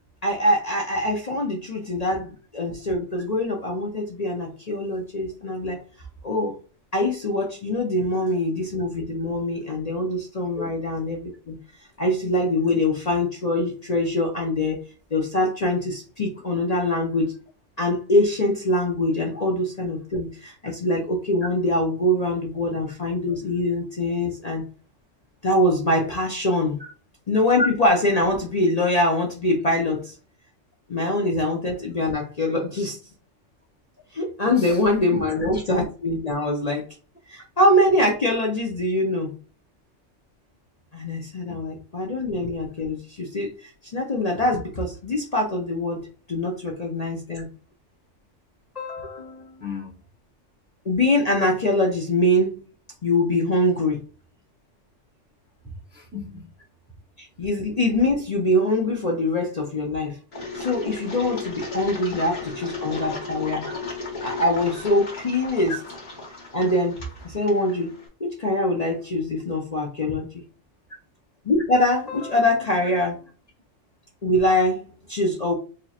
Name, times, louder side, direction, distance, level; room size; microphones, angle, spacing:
voice 1, 0.2-5.8 6.2-6.6 6.9-11.6 12.0-14.8 15.1-17.3 17.8-24.6 25.4-26.8 27.3-30.1 30.9-33.0 34.1-36.9 37.3-39.3 40.9-47.5 48.7-49.6 50.8-52.6 53.0-54.0 57.2-60.2 60.5-63.7 64.2-65.7 66.5-67.9 68.2-70.3 71.4-73.2 74.2-75.5, left 1 dB, 40° left, 0.7 m, -23 dB
voice 2, 49.6-49.9 55.6-56.5 65.7-65.8, left 3 dB, 10° right, 0.7 m, -35 dB
Engine, 60.3-68.1, left 3 dB, 60° left, 1.4 m, -35 dB
4.4 x 2.8 x 2.4 m
omnidirectional pair, 1.2 m